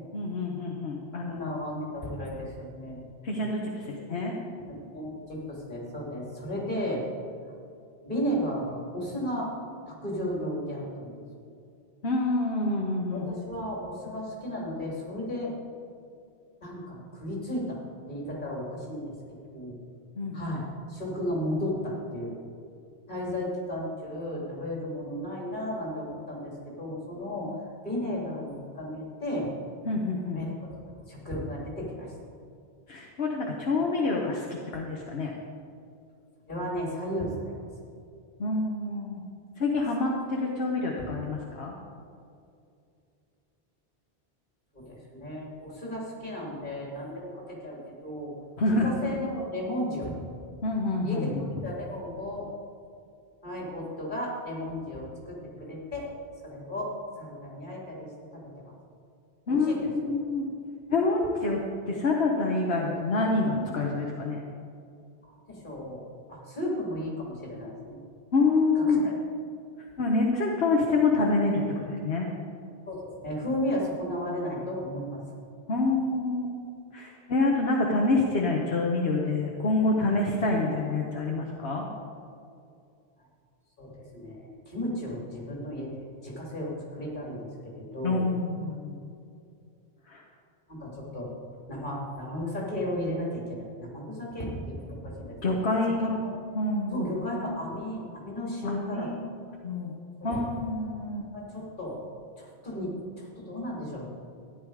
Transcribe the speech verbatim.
うんうんうんうん。あの、まあ、見たぐらいですよね。フィッシュチップスですね。チップスです。そうです。それで、ビネガーがお酢が卓上に置いてあったんですよ。うんうんうんうん私はお酢が好きなので、それでなんか食いついたって言い方はおかしいんですけれども、うん。うんはい。食が戻ったっていう。滞在期間中食べるものないなぁなんて思ったんですけど、そのビネガーをかけてうんうんうん。食べることが、食欲が出てきました。これなんか調味料が好きって感じですかね。それはね、左右されます。うーん。最近ハマってる調味料とかありますか？そうですね。お酢が好きなので何でもかけちゃうけど、自家製のレモン塩。うんうん家でうんうんうん。採ったレモンを、はい、夫がレモン塩を作ってくれて、それをサラダに焼いたりして食べてます。うー美味しいですよ。ん。レモン塩ってサラダ以外だと何が使えそうですかね？なんでしょう。あ、スープもいいかもしれないですね。うーん。隠し味。まあ熱通しても食べれるってことですね。そうですね。風味は損なわれないと思います。うーん。え、あとなんか試してない調味料で今後試したいみたいなやつありますか？そうですね。キムチを自分の家で自家製を作りたいんですけれおど、ー。なんかちょっと生、生臭系を入れなきゃいけない。生臭系って言うとおかしいですけ魚ど、介、魚、うん、そう、魚介の網、網の塩辛網、うん、うそう、ん、はちょっと、ちょっとに、ちょっとどうなんでしょう。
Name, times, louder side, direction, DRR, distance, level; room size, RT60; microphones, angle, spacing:
voice 1, 0.1-1.5 3.2-4.3 12.0-13.3 20.2-20.5 29.9-30.4 32.9-35.3 38.4-39.2 39.6-41.7 48.6-48.9 50.6-51.4 59.5-60.5 60.9-61.6 61.9-64.4 68.3-69.0 70.0-71.6 71.9-72.3 75.7-76.5 76.9-81.9 88.0-89.0 90.1-90.2 95.4-96.1 96.5-97.1 98.6-99.1 99.6-99.9 100.2-101.3, left 3 dB, 70° left, -1 dB, 1.4 m, -27 dB
voice 2, 1.3-3.0 4.7-7.0 8.0-9.5 9.9-11.1 11.4-11.5 12.8-15.5 16.6-17.8 18.1-19.8 20.3-22.3 23.1-26.5 26.8-27.5 27.8-29.5 30.3-30.5 31.1-32.1 34.7-34.8 36.5-37.6 44.7-48.3 48.7-50.1 51.0-52.5 53.4-56.1 56.4-58.7 59.5-60.1 65.2-68.0 68.7-69.1 72.9-75.2 83.8-88.3 90.7-91.3 91.7-95.5 96.0-96.3 96.9-99.1 99.4-99.5 100.2-100.5 101.3-102.0 102.4-102.9 103.2-104.1, equal, 50° left, -3 dB, 3.2 m, -34 dB
14.0 x 10.5 x 4.9 m, 2.5 s
omnidirectional pair, 1.1 m